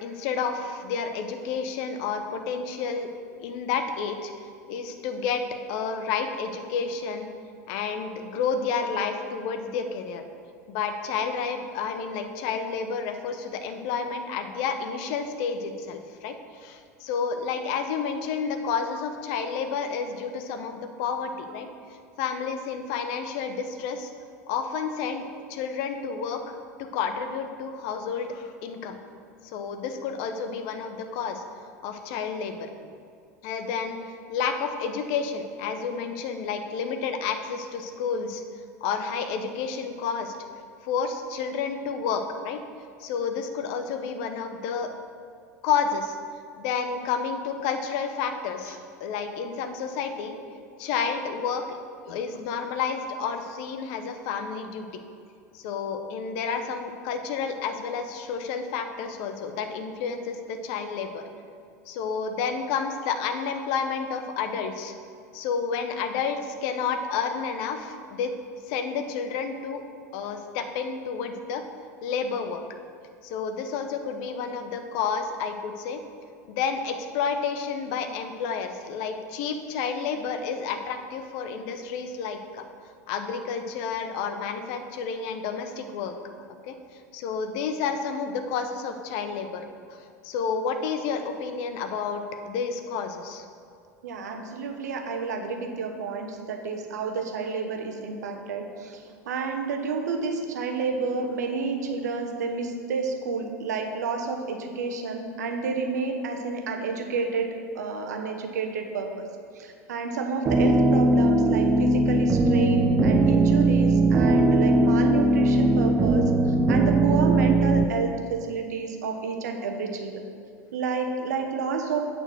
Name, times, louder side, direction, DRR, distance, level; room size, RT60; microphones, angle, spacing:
voice 1, 0.0-3.1 3.4-4.3 4.7-5.4 5.7-7.3 7.7-10.2 10.7-21.7 22.2-24.1 24.5-25.2 25.5-26.4 26.8-29.0 29.4-31.4 31.8-32.7 33.4-34.0 34.3-38.4 38.8-40.4 40.8-42.6 43.0-44.9 45.6-46.2 46.6-50.4 50.8-51.7 52.1-54.9 55.5-61.2 61.9-64.9 65.3-68.3 68.7-69.8 70.1-71.6 72.0-72.6 73.2-76.0 76.5-82.6 83.1-86.1 86.6-86.7 87.1-90.0 90.2-93.4, left 6 dB, 60° left, 7 dB, 0.8 m, -30 dB
voice 2, 94.0-109.3 109.5-120.2 120.7-122.1, right 4 dB, 75° right, 4 dB, 1.0 m, -30 dB
sound 1, 110.5-117.8, right 2 dB, 25° right, 0.6 m, -20 dB
9.0 x 4.5 x 6.3 m, 2.4 s
hypercardioid pair, 80°, 9 cm